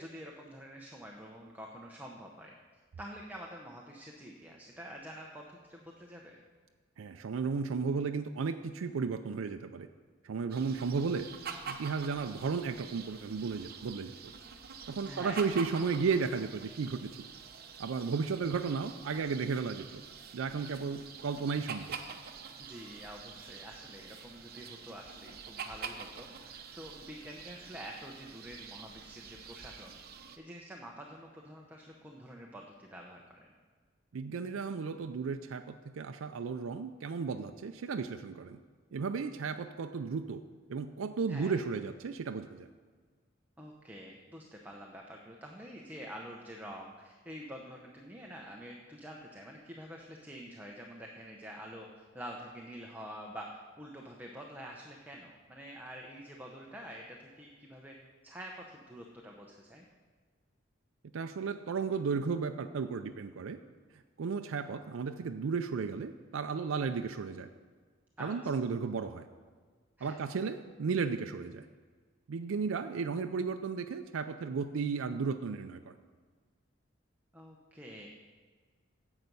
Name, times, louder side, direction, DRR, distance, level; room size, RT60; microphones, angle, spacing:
voice 1, 0.0-2.5 3.0-6.4 15.1-15.6 22.6-33.5 41.3-41.6 43.6-57.9 58.2-59.9 68.2-68.4 70.0-70.2 77.3-78.1, equal, 10° right, -1 dB, 0.8 m, -47 dB
voice 2, 7.0-9.9 10.2-11.3 11.7-14.2 14.9-17.3 17.8-20.0 20.3-22.0 34.1-38.6 38.9-40.4 40.7-42.7 61.1-63.6 63.9-67.5 68.2-69.3 70.0-71.6 72.3-75.9, right 5 dB, 80° right, 7 dB, 0.4 m, -34 dB
sound 1, 10.5-30.4, right 6 dB, 50° right, 0.8 m, -46 dB
10.5 x 7.9 x 5.4 m, 1.5 s
head